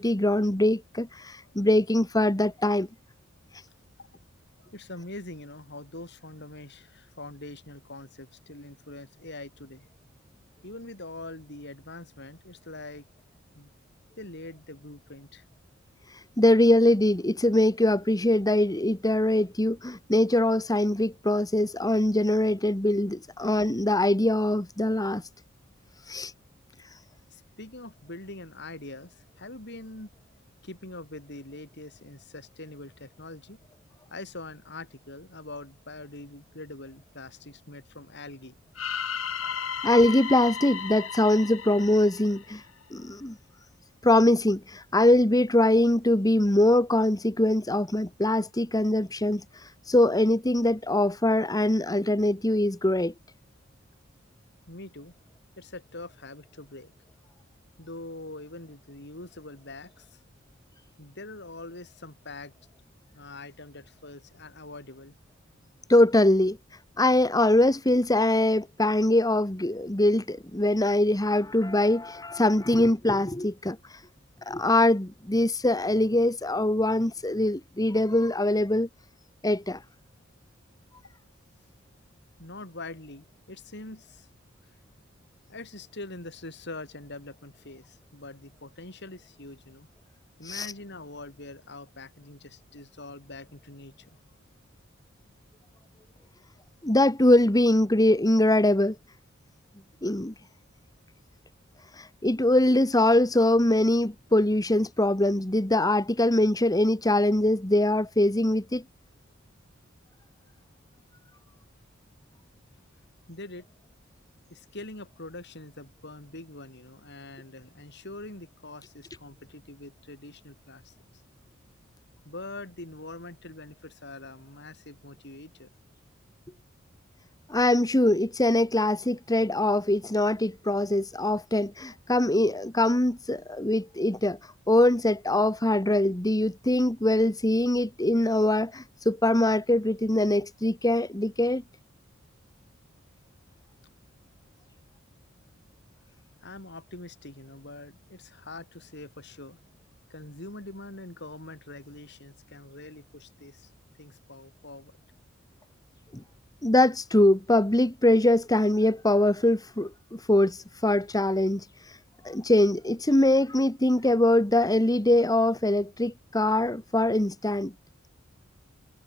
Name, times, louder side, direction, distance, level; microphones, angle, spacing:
voice 1, 0.0-2.9 16.4-25.2 26.1-26.3 39.8-42.6 42.9-43.4 44.0-49.4 49.9-53.1 65.9-66.6 67.0-73.8 74.5-78.9 79.4-79.8 90.5-90.7 96.8-98.9 100.0-100.3 102.0-108.8 127.5-134.4 134.7-141.6 156.1-156.2 156.6-161.6 162.2-167.7, left 1 dB, 20° left, 1.7 m, -23 dB
voice 2, 4.6-9.9 10.6-13.0 13.5-13.7 14.2-15.4 27.3-30.1 30.6-33.6 34.1-38.6 54.7-55.1 55.6-56.9 57.8-60.2 61.0-62.5 63.2-65.2 81.0-81.1 82.4-84.3 85.5-89.9 90.4-94.2 113.3-113.7 114.5-120.9 122.2-125.7 131.9-132.0 146.4-149.6 150.1-153.7 154.0-154.9, left 2 dB, 60° left, 6.1 m, -43 dB
sound 1, 38.8-42.8, left 7 dB, 85° left, 2.8 m, -34 dB
head